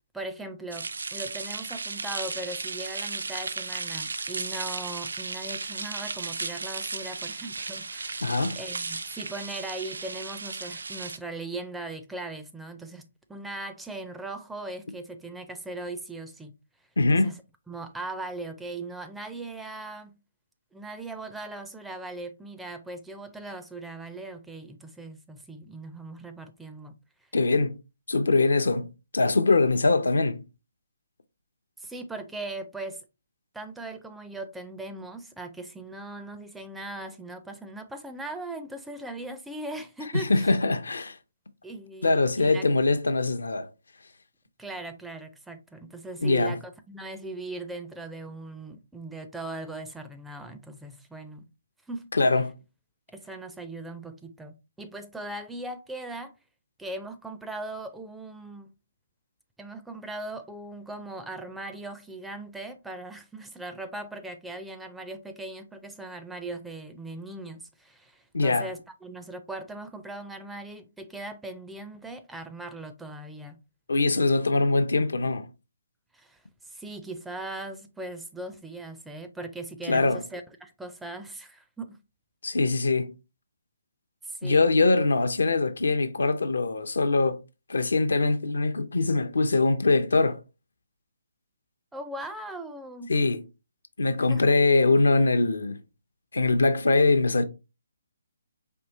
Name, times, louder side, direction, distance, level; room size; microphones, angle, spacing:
voice 1, 0.1-13.0 13.3-16.5 17.1-17.4 17.7-20.2 20.7-26.9 31.8-33.0 33.5-40.5 41.6-42.6 44.6-51.5 51.9-52.1 53.1-56.3 56.8-58.7 59.6-73.6 76.1-76.4 76.7-82.0 84.2-84.6 91.9-93.1 94.3-94.6, right 2 dB, 5° right, 0.4 m, -39 dB
sound 1, 0.7-11.2, right 4 dB, 75° right, 0.4 m, -35 dB
voice 2, 8.2-8.6 17.0-17.3 27.3-27.8 28.1-28.9 29.1-30.4 40.1-41.2 42.0-43.7 46.2-46.5 52.1-52.6 68.3-68.7 73.9-75.5 79.9-80.2 82.4-83.1 84.4-87.4 87.7-90.4 93.1-93.4 94.0-95.8 96.3-97.4, left 3 dB, 75° left, 0.5 m, -23 dB
4.4 x 2.8 x 2.6 m
figure-of-eight pair, 145°, 0 cm